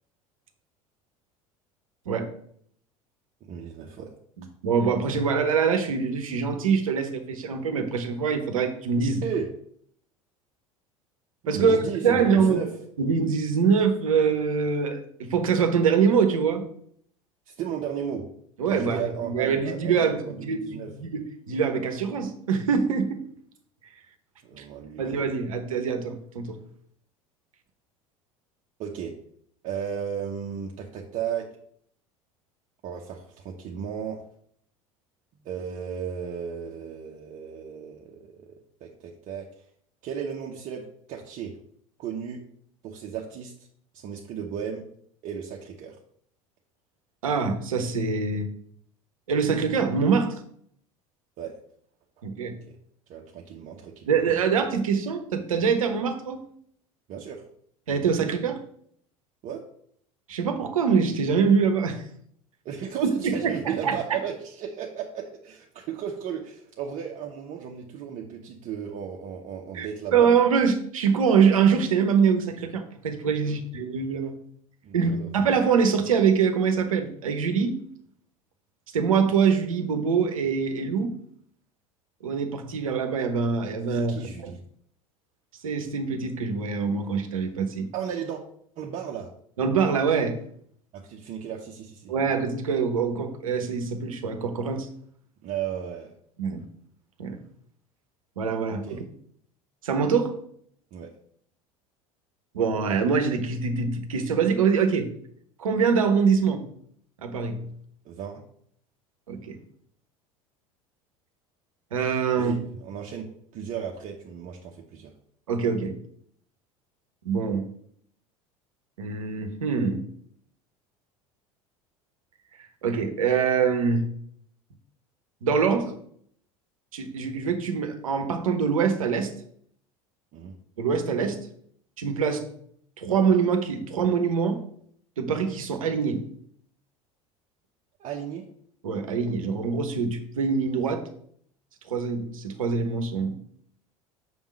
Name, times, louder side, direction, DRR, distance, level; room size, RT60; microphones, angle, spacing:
voice 1, 3.4-4.1 9.2-9.5 11.5-12.7 17.5-18.3 18.7-20.9 24.4-25.2 28.8-29.1 29.6-31.5 32.8-34.2 35.4-38.5 38.8-39.6 40.0-41.5 42.0-42.4 42.8-43.5 43.9-44.9 45.2-46.0 51.4-51.6 53.1-54.2 57.1-57.4 59.4-59.6 62.6-70.3 73.4-73.6 74.8-75.3 83.9-84.6 87.9-88.4 88.8-89.3 90.9-92.1 95.4-96.1 98.8-99.0 100.9-101.1 108.0-108.4 112.4-115.1 130.3-130.5 138.0-138.5, right 8 dB, 45° right, 1 dB, 0.9 m, -34 dB
voice 2, 4.4-9.2 11.5-12.6 13.0-16.6 18.6-23.2 24.6-24.7 25.0-26.6 47.2-48.5 49.3-50.4 52.2-52.6 54.1-56.4 57.9-58.6 60.3-62.0 63.0-64.2 69.7-74.4 74.9-77.8 78.9-81.2 82.2-84.1 84.4-84.5 85.6-87.9 89.6-90.4 92.1-94.9 96.4-96.6 97.2-97.4 98.4-99.0 99.8-100.4 102.5-105.1 105.6-106.7 107.2-107.7 109.3-109.6 111.9-112.6 115.5-116.0 117.2-117.7 119.0-120.0 122.8-124.1 125.4-126.0 126.9-129.3 130.8-131.5 132.0-132.5 133.0-134.6 135.2-136.2 138.8-141.1 141.9-143.4, right 6 dB, 80° right, 7 dB, 0.9 m, -24 dB
6.1 x 3.7 x 6.0 m, 0.65 s
hypercardioid pair, 75°, 17 cm